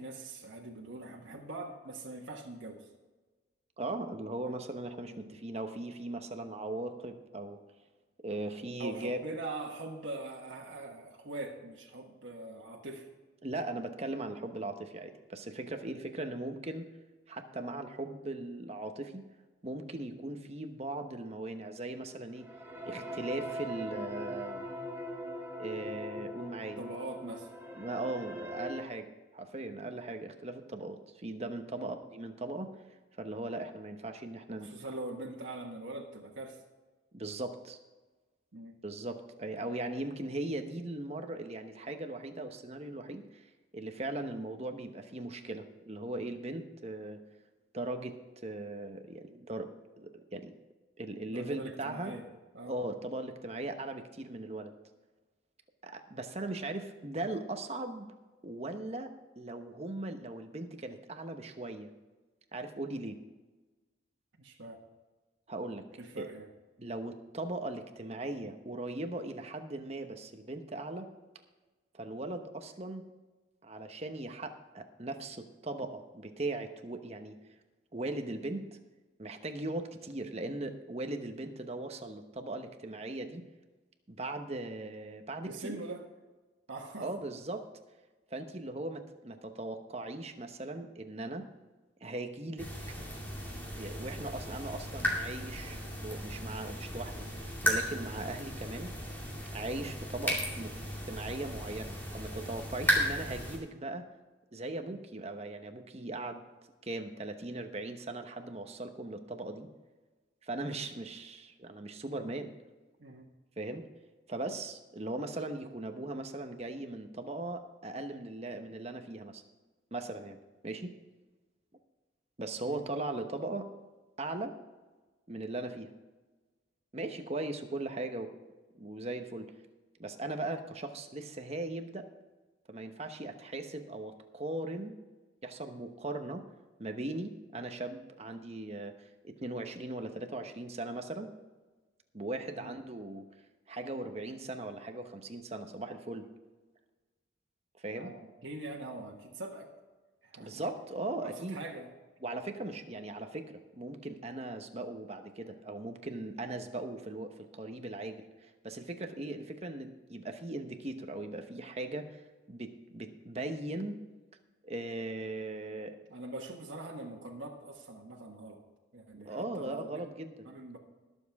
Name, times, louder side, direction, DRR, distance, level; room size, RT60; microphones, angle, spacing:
voice 1, 0.0-2.9 4.5-4.6 5.0-5.4 8.8-13.1 26.7-27.5 31.7-31.9 34.5-36.6 38.5-38.8 51.3-52.3 52.5-52.8 64.4-64.8 66.0-66.5 85.4-86.1 86.7-87.1 113.0-113.3 122.6-122.8 142.6-142.7 147.9-149.7 150.2-150.6 151.2-151.9 166.1-168.6 168.9-170.1 170.4-170.8, right 2 dB, 90° right, 0 dB, 1.4 m, -43 dB
voice 2, 3.8-7.6 8.2-9.2 13.4-16.9 17.3-19.2 19.6-22.5 22.9-24.7 25.6-26.8 27.7-32.7 33.2-34.7 37.1-37.8 38.8-47.2 47.7-49.7 50.0-50.5 51.0-52.1 52.7-54.7 55.8-58.1 58.4-59.1 59.4-61.9 62.5-63.2 65.5-65.9 66.1-66.3 66.8-71.1 71.9-73.0 73.6-77.4 77.9-78.6 79.2-83.4 84.1-85.8 87.0-87.7 88.3-91.5 92.0-92.7 93.7-98.9 99.5-100.7 101.0-104.1 104.5-106.4 106.8-109.7 110.4-112.5 113.6-113.9 114.3-119.4 119.9-120.4 120.6-120.9 122.4-123.7 124.2-124.5 125.3-125.9 126.9-128.3 128.7-129.5 130.0-132.1 132.7-134.9 135.4-136.4 136.8-141.3 142.1-143.2 143.7-146.3 147.8-148.1 150.4-151.6 152.2-164.0 164.6-166.0 169.1-170.5, right 2 dB, 35° right, 6 dB, 1.0 m, -39 dB
sound 1, 22.3-28.8, equal, 15° right, 1.2 m, -41 dB
sound 2, 92.6-103.6, equal, 10° left, 2.3 m, -35 dB
20.5 x 7.5 x 3.6 m, 1.2 s
head